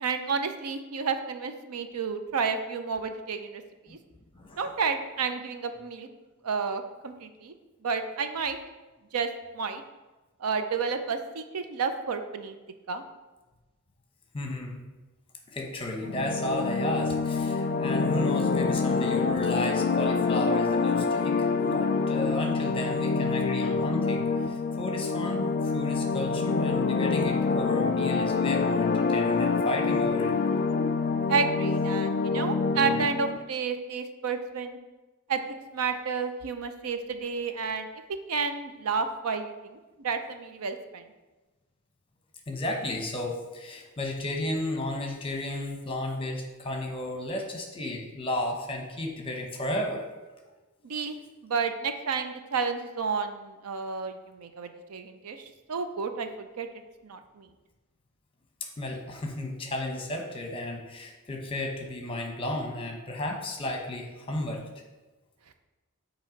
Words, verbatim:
And honestly, you have convinced me to try a few more vegetarian recipes. Not that I'm giving up milk uh, completely, but I might, just might, uh, develop a secret love for paneer tikka. Victory, that's all I ask. And who knows, maybe someday you'll realize cauliflower is the new steak. But uh, until then, we can agree on one thing: food is fun, food is culture, and debating it over a meal is way more entertaining than fighting over it. Agreed, and you know, at the end of the day, taste buds win. Ethics matter, humor saves the day, and if we can laugh while eating, that's a meal well spent. Exactly. So, vegetarian, non-vegetarian, plant-based, carnivore. Let's just eat, laugh, and keep debating forever. Deal, but next time the challenge is on uh, you make a vegetarian dish so good I forget it's not meat. Well, challenge accepted, and prepared to be mind blown and perhaps slightly humbled.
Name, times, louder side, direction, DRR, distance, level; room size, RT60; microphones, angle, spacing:
voice 1, 0.0-3.6 3.9-4.0 4.6-6.1 6.4-7.5 7.8-8.6 9.1-9.8 10.4-12.6 12.9-13.0 31.3-34.8 35.3-35.4 35.7-37.9 38.3-41.0 50.8-51.2 51.4-55.4 55.7-56.7 57.0-57.5, right 5 dB, 80° right, 8 dB, 0.5 m, -31 dB
voice 2, 14.3-14.8 15.5-30.3 31.9-32.1 32.7-32.9 42.5-50.1 58.8-64.6, left 1 dB, 25° left, 2 dB, 0.9 m, -33 dB
sound 1, 16.0-33.4, left 4 dB, 40° left, 0.3 m, -26 dB
7.6 x 3.1 x 5.1 m, 1.2 s
head